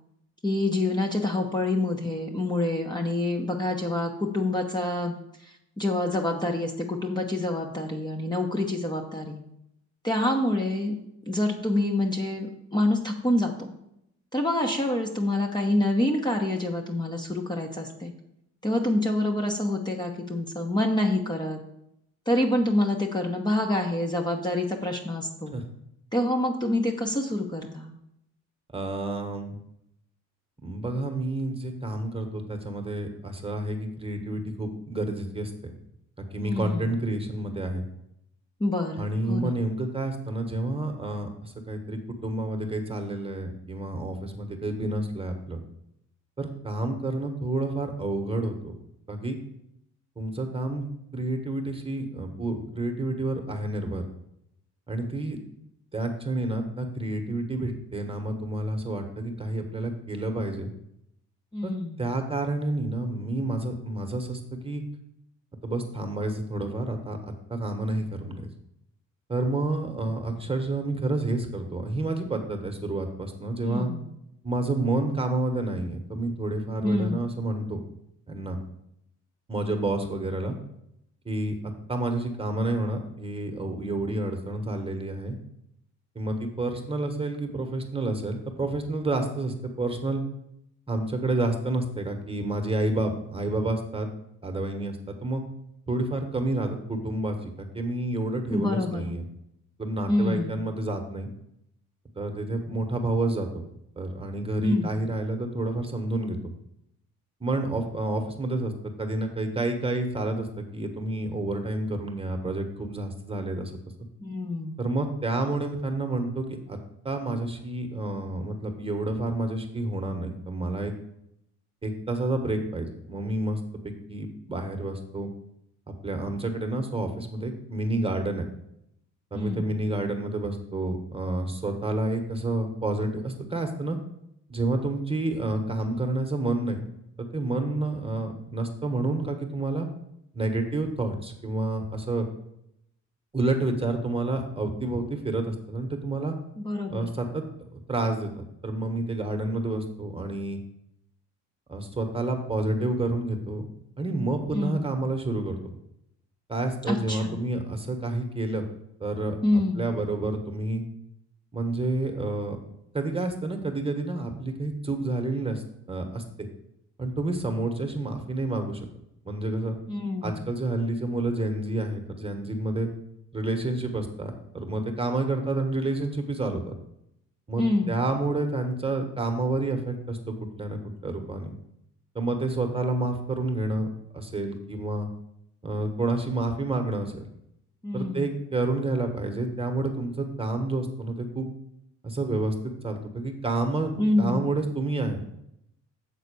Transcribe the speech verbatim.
की जीवनाच्या धावपळीमध्ये मुळे आणि बघा जेव्हा कुटुंबाचा जेव्हा जबाबदारी असते, कुटुंबाची जबाबदारी आणि नोकरीची जबाबदारी, त्यामुळे जर तुम्ही म्हणजे माणूस थकून जातो. तर मग अशा वेळेस तुम्हाला काही नवीन कार्य जेव्हा तुम्हाला सुरू करायचं असते, तेव्हा तुमच्याबरोबर असं होते का, की तुमचं मन नाही करत, तरी पण तुम्हाला ते करणं भाग आहे, जबाबदारीचा प्रश्न असतो. हं. तेव्हा मग तुम्ही ते कसं सुरू करता? अ, बघा मी जे काम करतो त्याच्यामध्ये असं आहे, की क्रिएटिव्हिटी खूप गरजेची असते. का की मी कंटेंट हं. क्रिएशनमध्ये आहे. बरं. आणि हो मग ना. नेमकं काय असतं ना, जेव्हा अ, असं काहीतरी कुटुंबामध्ये काही चाललेलं आहे किंवा ऑफिसमध्ये काही बिनसलंय आपलं, तर काम करणं थोडंफार अवघड होतो. का की तुमचं काम क्रिएटिव्हिटीशी अ, पू क्रिएटिव्हिटीवर आहे निर्भर आणि ती त्याच क्षणी ना, त्या क्रिएटिव्हिटी भेटते ना, मग तुम्हाला असं वाटतं, की काही आपल्याला केलं पाहिजे. तर हं. त्या कारणाने ना, मी माझं माझं असं असतं, की आता बस थांबायचं थोडंफार, आता आत्ता कामं नाही करून घ्यायची. तर मग अ, अक्षरशः मी खरंच हेच करतो. ही माझी पद्धत आहे सुरुवातपासून. जेव्हा हं. माझं मन कामामध्ये नाहीये, तर मी थोडेफार हं. वेळानं असं म्हणतो त्यांना, माझ्या बॉस वगैरेला, की "आत्ता माझ्याशी कामं नाही होणार. हे एव एवढी अडचण चाललेली आहे." की मग ती पर्सनल असेल, की प्रोफेशनल असेल, तर प्रोफेशनल जास्तच असते. पर्सनल आमच्याकडे जास्त नसते, का की माझी आई-बाप आई-बाबा असतात, दादा-वहिनी असतात. तर मग थोडीफार कमी राहतात कुटुंबाची, का की मी एवढं ठेवलंच बरोबर. नाहीये. तर हं. नातेवाईकांमध्ये जात नाही. तर तिथे मोठा भाऊच जातो. तर आणि घरी हं. काही राहिलं तर थोडंफार समजून घेतो. मग ऑफ ऑफिसमध्येच असतं. कधी ना काही, काही-काही चालत असतं, की तुम्ही ओव्हरटाईम करून घ्या, प्रोजेक्ट खूप जास्त झालेत असं-तसं. हं. तर मग त्यामुळे मी त्यांना म्हणतो, की आत्ता माझ्याशी अ, मतलब एवढं फार माझ्याशी होणार नाही. तर मला एक 1 तासाचा ब्रेक पाहिजे. मग मी मस्तपैकी बाहेर बसतो. आपल्या आमच्याकडे ना असं ऑफिसमध्ये एक मिनी गार्डन आहे. तर मी त्या हं. मिनी गार्डनमध्ये बसतो. अ, स्वतःला एक असं पॉझिटिव्ह असतं काय असतं ना, जेव्हा तुमची अ, काम करण्याचं मन नाही, तर ते मन अ, नसतं म्हणून का की तुम्हाला निगेटिव्ह थॉट्स किंवा असं उलट विचार तुम्हाला अवती-भोवती फिरत असतात आणि ते तुम्हाला अ, बरोबर. सतत त्रास देतात. तर मग मी ते गार्डनमध्ये बसतो आणि अ, स्वतःला पॉझिटिव्ह करून घेतो आणि मग पुन्हा हं. कामाला सुरू करतो. काय असतं जेव्हा अच्छा. तुम्ही असं काही केलं, तर अ, हं. आपल्याबरोबर तुम्ही म्हणजे अ, कधी काय असतं ना, कधी-कधी ना आपली काही चूक झालेली नस अ, असते. पण तुम्ही समोरच्याशी माफी नाही मागू शकत. म्हणजे कसं हं. आजकालच्या हल्लीची मुलं जेन झी आहे. तर जेन झीमध्ये रिलेशनशिप असतात. तर मग ते कामही करतात आणि रिलेशनशिपही चालवतात. मग हं. त्यामुळे त्यांचा कामावरही इफेक्ट असतो कुठल्या ना कुठल्या रूपाने. तर मग ते स्वतःला माफ करून घेणं असेल किंवा अ, कोणाशी माफी मागणं असेल, तर ते हं. करून घ्यायला पाहिजे. त्यामुळे तुमचं काम जो असतो ना, ते खूप असं व्यवस्थित चालतो. कारण की कामं हं. कामामुळेच तुम्ही आहे.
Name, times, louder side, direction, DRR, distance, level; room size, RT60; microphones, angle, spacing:
voice 1, 0.4-5.1 5.4-9.4 10.0-11.0 11.3-13.7 14.3-18.1 18.6-21.6 22.3-25.6 26.1-27.9 36.4-37.0 38.6-39.5 61.5-62.0 73.6-74.1 76.8-77.2 98.5-99.1 100.1-100.6 104.6-104.9 114.2-114.8 129.3-129.7 146.6-147.1 154.5-154.9 156.9-157.4 159.4-159.8 169.9-170.5 177.6-177.9 187.8-188.2 194.0-194.5, left 1 dB, 15° left, 1 dB, 1.0 m, -27 dB
voice 2, 28.7-29.5 30.6-35.7 36.3-37.9 39.0-45.6 46.4-48.7 49.1-49.4 50.2-50.9 51.1-54.0 54.9-55.4 55.9-60.7 61.6-61.7 62.0-64.8 65.6-67.2 67.5-68.5 69.3-73.9 74.4-77.8 78.3-78.6 79.5-80.5 81.2-81.5 81.9-85.4 86.1-90.2 90.9-94.1 94.4-95.4 95.9-99.2 99.8-101.3 102.2-103.6 104.0-106.5 107.4-108.7 109.0-113.7 114.8-116.8 117.0-120.9 121.8-125.3 125.9-128.5 129.3-134.0 134.5-136.8 137.2-139.9 140.3-142.3 143.3-146.3 146.9-147.4 147.9-148.3 148.6-150.6 151.7-153.7 154.0-155.6 156.5-158.6 159.0-160.8 161.5-162.6 162.9-165.6 165.9-166.2 167.0-168.9 169.2-169.8 170.2-172.9 173.3-176.7 177.5-181.5 182.1-183.9 184.1-185.1 185.6-187.3 187.9-191.5 192.0-195.2, right 2 dB, 20° right, 4 dB, 1.3 m, -29 dB
7.7 x 4.1 x 6.9 m, 0.79 s
cardioid pair, 90°, 30 cm